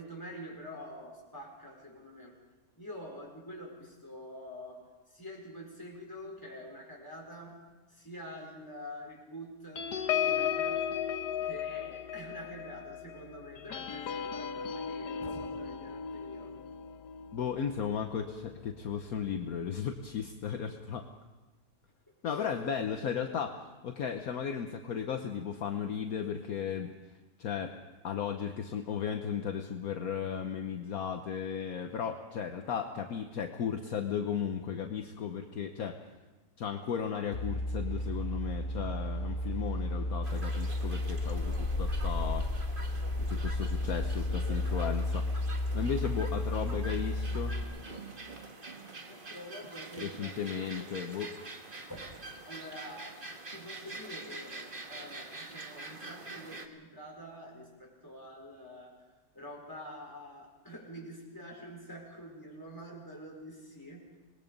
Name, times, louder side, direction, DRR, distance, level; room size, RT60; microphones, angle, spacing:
voice 1, 0.0-2.4 2.7-10.9 11.4-16.5 22.3-22.5 49.1-51.0 51.9-52.1 52.4-53.2 53.5-59.0 59.3-64.1, equal, 10° left, -1 dB, 4.9 m, -46 dB
sound 1, 9.8-18.7 19.1-19.3 19.6-19.9, left 8 dB, 80° left, 1.6 m, -36 dB
voice 2, 17.3-21.1 22.2-26.9 27.4-27.7 28.0-36.0 36.6-42.5 43.3-45.2 45.7-47.6 50.0-51.3, left 7 dB, 60° left, 5 dB, 1.4 m, -35 dB
sound 2, 37.3-47.6, left 1 dB, 45° left, 5.0 m, -33 dB
sound 3, 40.2-56.7, right 3 dB, 35° right, 1.5 m, -46 dB
26.5 x 20.0 x 5.3 m, 1.2 s
omnidirectional pair, 1.8 m